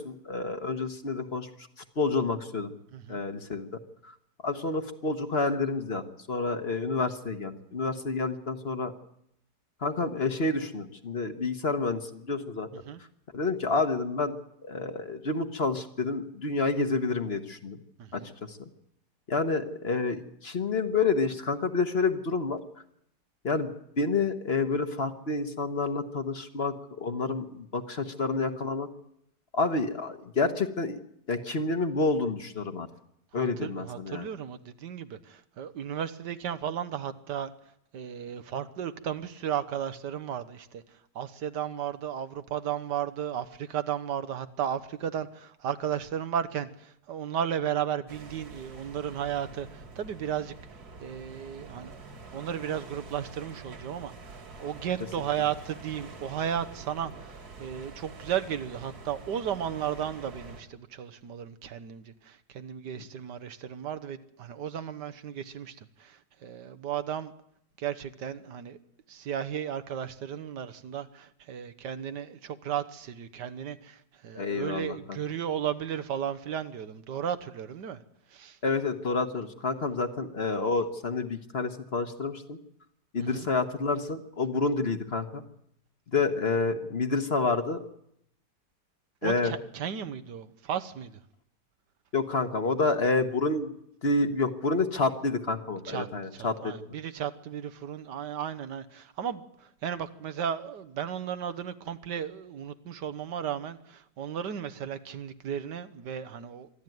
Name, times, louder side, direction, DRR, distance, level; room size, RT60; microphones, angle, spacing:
voice 1, 0.0-1.5 2.0-2.7 3.1-3.7 4.0-4.1 4.4-6.0 6.3-8.9 9.8-12.7 13.3-14.3 14.6-17.8 18.1-18.7 19.3-22.6 23.4-28.9 29.5-31.0 31.3-32.9 33.3-34.3 74.3-75.2 78.6-82.6 83.1-85.4 86.1-87.8 89.2-89.6 92.1-93.7 94.0-96.7, left 3 dB, 40° left, 8 dB, 1.4 m, -29 dB
voice 2, 2.9-3.2 12.9-13.0 18.0-18.3 33.3-37.5 37.9-50.5 51.0-52.0 52.3-67.3 67.8-68.8 69.1-78.0 78.3-78.6 83.2-83.5 89.2-91.2 95.8-96.1 96.3-106.7, right 9 dB, 85° right, 12 dB, 1.7 m, -34 dB
sound 1, 48.1-60.6, right 3 dB, 65° right, 2.7 m, -46 dB
24.5 x 13.5 x 9.3 m, 0.74 s
omnidirectional pair, 1.8 m